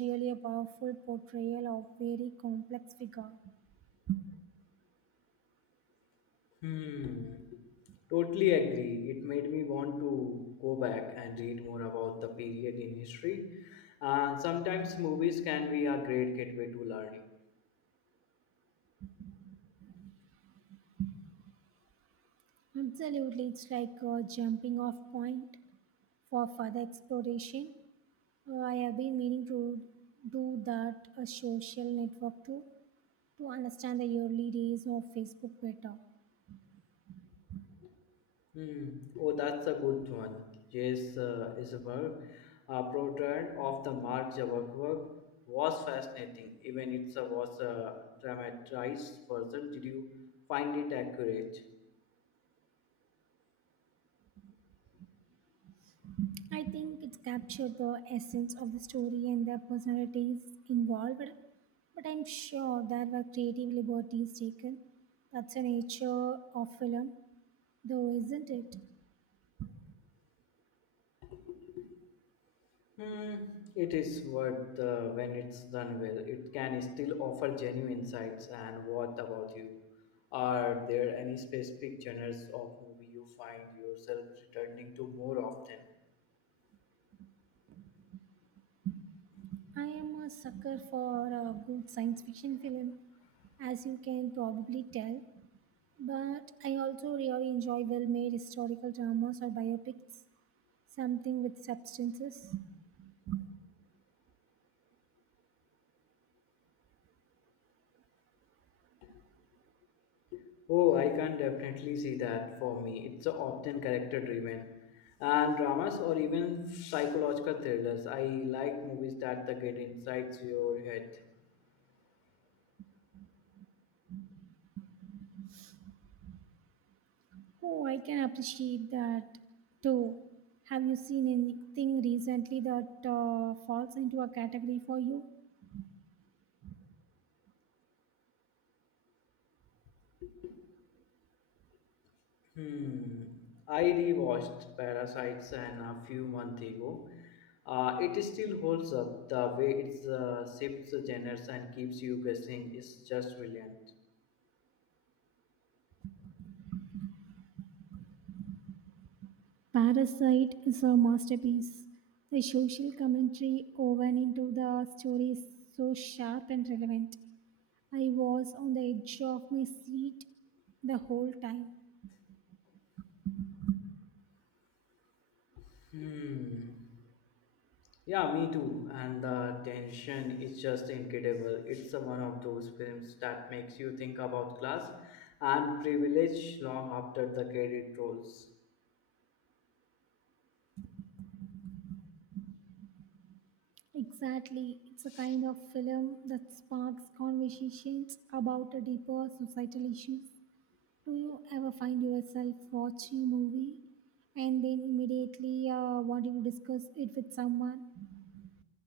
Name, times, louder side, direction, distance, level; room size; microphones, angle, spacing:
voice 1, 0.0-3.4 4.1-4.2 7.9-8.0 19.0-20.1 20.7-21.1 22.7-25.5 26.3-27.7 28.5-29.9 30.2-32.6 33.4-36.0 36.5-36.6 37.1-37.2 37.5-37.7 54.4-54.5 55.6-55.7 56.0-60.4 60.7-61.3 61.9-64.8 65.3-67.1 67.8-68.8 69.6-69.7 87.2-87.3 87.7-88.2 88.8-89.0 89.4-92.9 93.6-95.2 96.0-99.9 101.0-102.6 103.0-103.4 123.1-123.3 123.6-123.7 124.1-124.4 124.8-125.9 126.2-126.4 127.3-129.3 129.8-130.2 130.7-135.2 135.6-135.9 136.6-136.8 156.0-159.3 159.7-161.7 162.3-165.4 165.8-167.1 167.9-170.1 170.8-171.7 173.2-173.8 190.8-190.9 191.2-192.0 192.3-193.4 193.9-194.8 195.2-196.4 196.7-198.1 198.3-200.2 201.1-203.8 204.4-208.6, right 10 dB, 40° right, 2.2 m, -35 dB
voice 2, 6.6-7.6 8.1-17.2 38.5-40.5 40.7-45.1 45.5-50.1 50.5-51.6 71.2-71.9 73.0-79.8 80.3-85.8 109.0-109.1 110.3-110.4 110.7-114.7 115.2-121.2 140.2-140.6 142.6-147.2 147.6-153.7 175.9-176.8 178.1-188.5 195.1-195.3, left 9 dB, 70° left, 4.5 m, -35 dB
27.5 x 25.0 x 8.5 m
supercardioid pair, 105°, 32 cm